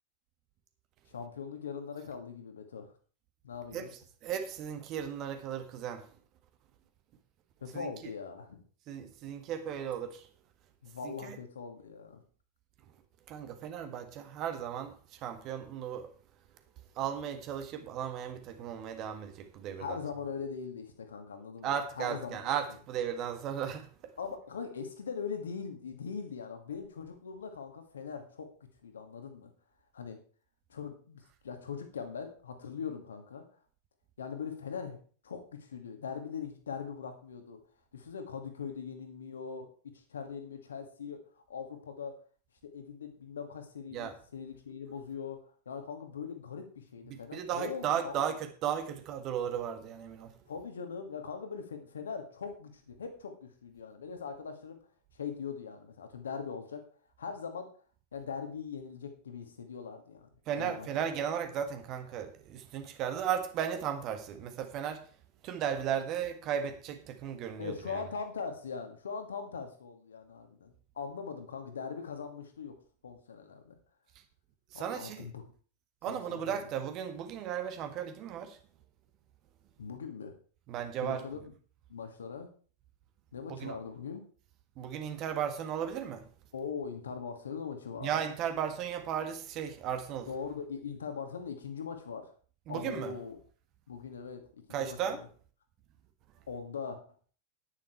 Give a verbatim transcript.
Şampiyonluk yarınlara kaldı gibi Beto. Ne yapacağız? Hep, hep sizinki yarınlara kalır kuzen. Sizinki ya. Siz, sizinki hep öyle olur. Sizinki vallahi kötü oldu ya. Kanka Fenerbahçe her zaman şampiyonluğu almaya çalışıp alamayan bir takım olmaya devam edecek bu devirden. Her zaman öyle değildi işte kanka, anladın mı? Artık her artık yani artık bu devirden sonra. Ama kanka eskiden öyle değildi, değildi yani. Benim çocukluğumda kanka Fener çok güçlüydü, anladın mı? Hani çocuk, ya çocukken ben hatırlıyorum kanka. Yani böyle Fener çok güçlüydü. Derbileri hiç derbi bırakmıyordu. Düşünsene Kadıköy'de yenilmiyor, İçişler'de yenilmiyor, Chelsea Avrupa'da işte evinde bilmem kaç seri ya. serilik şeyini bozuyor. Yani kanka böyle garip bir şeydi. Bir, bir de daha Fener daha daha kötü daha kötü kadroları vardı yani, emin ol. Tabii canım. Ya kanka böyle Fener çok güçlü. Hep çok güçlüydü yani. Benim mesela arkadaşlarım şey diyordu yani, mesela atıyorum derbi olacak. Her zaman yani derbiyi yenilecek gibi hissediyorlardı yani. Fener yani. Fener genel olarak zaten kanka üstün çıkardı. Artık bence tam tersi. Mesela Fener tüm derbilerde kaybedecek takım görünüyordu yani. Şu an yani. tam tersi yani. Şu an tam tersi oldu yani harbiden. Anlamadım kanka, derbi kazanmışlığı yok son senelerde. Sana Aa, şey onu bunu bırak da bugün bugün galiba Şampiyon Ligi mi var? Bugün mü? Bence var. Maçlara. Ne maçı bugün, vardı bugün? Bugün Inter Barcelona olabilir mi? Oo, Inter Barcelona maçı var. Ya Inter Barcelona Paris şey Arsenal. Doğru, Inter Barcelona'da ikinci maç var. Bugün Oo, mü? Bugün evet. Kaçta? Onda.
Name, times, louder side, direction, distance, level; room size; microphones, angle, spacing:
voice 1, 1.1-2.9 3.4-3.9 7.6-8.6 10.8-12.2 19.7-22.5 24.2-28.5 28.8-29.5 29.9-30.2 30.7-33.4 34.2-35.0 35.2-37.6 37.9-42.2 42.7-48.4 50.5-54.8 55.1-56.8 57.2-57.7 58.1-60.3 60.5-61.1 67.6-72.7 73.0-73.8 74.7-75.4 76.1-76.6 79.8-80.3 81.0-81.5 81.9-82.5 83.3-84.2 86.5-88.2 90.3-92.3 92.7-93.4 93.9-95.3 96.5-97.0, left 6 dB, 70° left, 2.2 m, -41 dB
voice 2, 4.2-6.0 7.7-7.9 8.9-10.2 11.0-11.4 13.3-16.1 17.0-19.8 21.6-23.9 43.9-44.1 47.1-50.3 60.5-65.0 65.4-67.7 74.7-75.3 76.0-78.6 80.7-81.2 83.5-83.8 84.8-86.2 88.0-90.3 92.7-93.1 94.7-95.2, right 9 dB, 35° right, 1.5 m, -35 dB
10.0 x 9.9 x 4.6 m
figure-of-eight pair, 90°, 0 cm